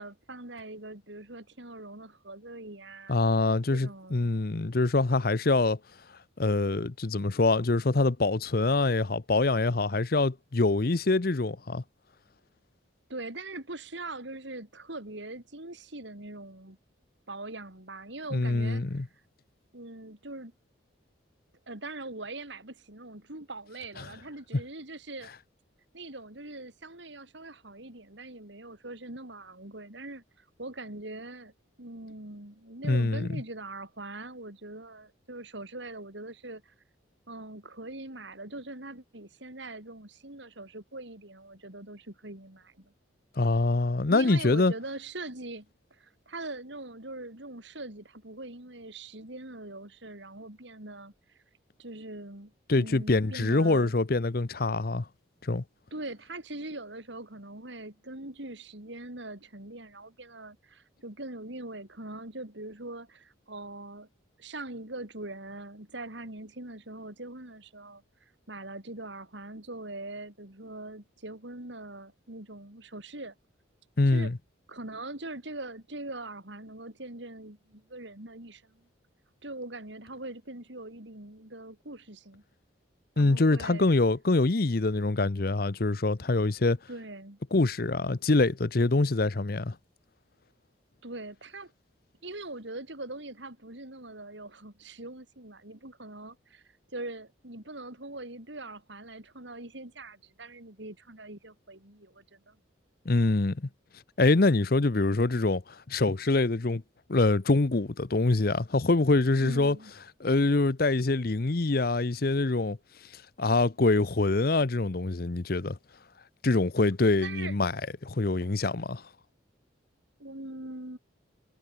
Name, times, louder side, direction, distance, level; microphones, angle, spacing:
voice 1, 0.0-3.2 3.7-4.3 13.1-16.8 17.3-19.1 19.7-20.5 21.7-25.3 25.9-31.5 31.8-36.7 37.3-42.9 44.1-51.1 51.8-54.0 55.9-64.1 64.4-68.0 68.5-73.3 74.1-74.3 74.7-78.9 79.4-82.4 83.2-83.9 86.9-87.4 91.0-91.7 92.2-96.6 96.9-102.6 109.4-109.9 117.2-117.6 120.2-121.0, right 2 dB, 65° right, 4.0 m, -42 dB
voice 2, 3.1-5.8 6.4-11.8 18.3-19.1 32.8-33.3 43.4-44.7 52.7-55.1 55.4-55.6 74.0-74.4 83.2-86.8 87.5-89.7 103.1-103.7 104.2-105.6 105.9-106.8 107.1-109.8 110.2-112.8 113.4-115.8 116.4-119.0, left 2 dB, 50° left, 0.7 m, -25 dB
head